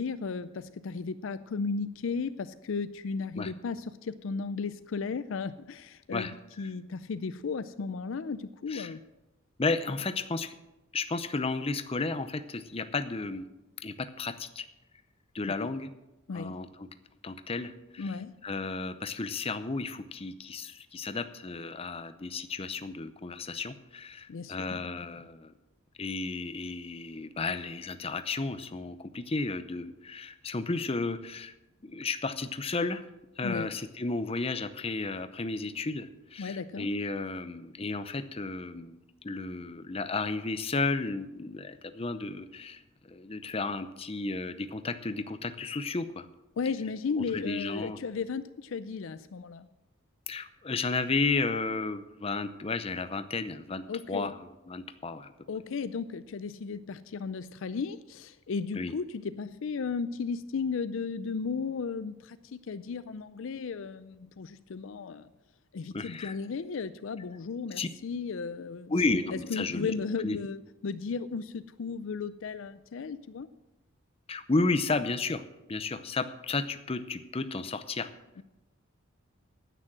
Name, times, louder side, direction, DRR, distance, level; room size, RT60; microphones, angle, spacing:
voice 1, 0.0-9.0 15.6-15.7 16.3-16.6 18.0-18.3 24.3-25.2 33.4-33.7 36.4-36.9 46.6-49.7 53.9-54.3 55.5-65.3 65.7-68.9 69.3-73.5, left 5 dB, 65° left, 13 dB, 0.4 m, -35 dB
voice 2, 9.6-10.5 10.9-13.4 13.8-14.7 15.3-15.9 16.3-16.9 17.2-18.2 18.4-25.5 26.0-31.5 31.8-33.0 33.4-39.0 39.2-42.8 43.1-46.3 47.3-48.0 50.3-53.8 54.1-54.4 54.7-55.3 58.7-58.9 65.9-66.4 67.8-67.9 68.9-69.9 70.2-70.4 74.3-75.4 75.7-78.1, left 3 dB, 25° left, 11 dB, 0.7 m, -33 dB
9.9 x 9.1 x 7.5 m, 0.98 s
head